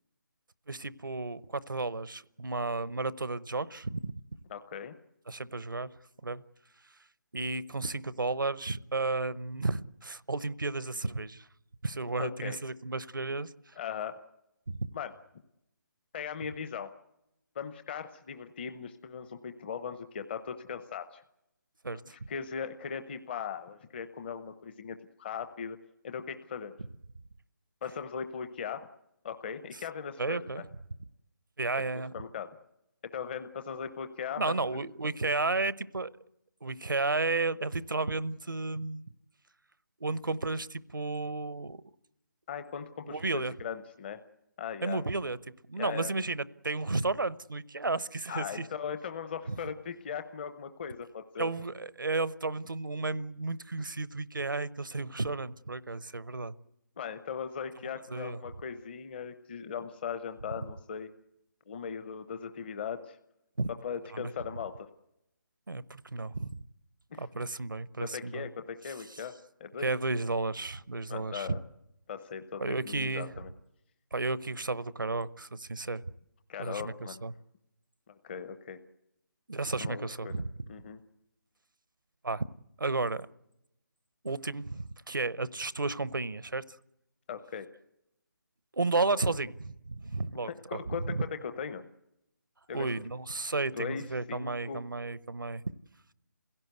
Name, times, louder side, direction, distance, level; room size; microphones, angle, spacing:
voice 1, 0.7-4.1 5.3-5.9 6.2-6.4 7.3-11.5 11.8-13.8 14.7-14.9 21.8-22.3 30.2-30.6 31.6-32.1 34.4-36.1 36.6-39.0 40.0-41.8 43.1-43.5 44.8-45.4 45.7-48.7 49.5-49.6 51.4-56.5 58.1-58.4 63.6-63.7 64.1-64.3 65.7-66.6 67.2-68.5 69.1-69.2 69.8-71.6 72.6-73.3 74.1-76.0 76.6-76.9 77.2-77.3 79.5-80.4 82.2-82.5 82.8-83.3 84.2-86.6 88.7-91.3 92.7-95.6, right 3 dB, 90° right, 0.9 m, -33 dB
voice 2, 4.5-4.9 12.2-12.6 13.8-14.2 14.9-15.1 16.1-16.9 17.5-21.2 21.9-25.8 26.0-26.8 27.8-28.9 29.2-30.6 32.1-32.5 33.1-34.8 42.5-44.2 44.6-45.0 45.8-46.1 48.3-51.5 57.0-61.1 61.7-63.2 63.8-64.9 67.1-67.3 68.0-69.9 71.1-71.6 72.1-73.5 76.5-77.2 78.1-78.8 79.8-80.4 80.7-81.0 87.3-87.7 90.5-91.3 91.6-91.8 92.7-92.9 93.7-94.8, left 7 dB, 30° left, 0.8 m, -39 dB
27.5 x 16.5 x 8.1 m
figure-of-eight pair, 155°, 11 cm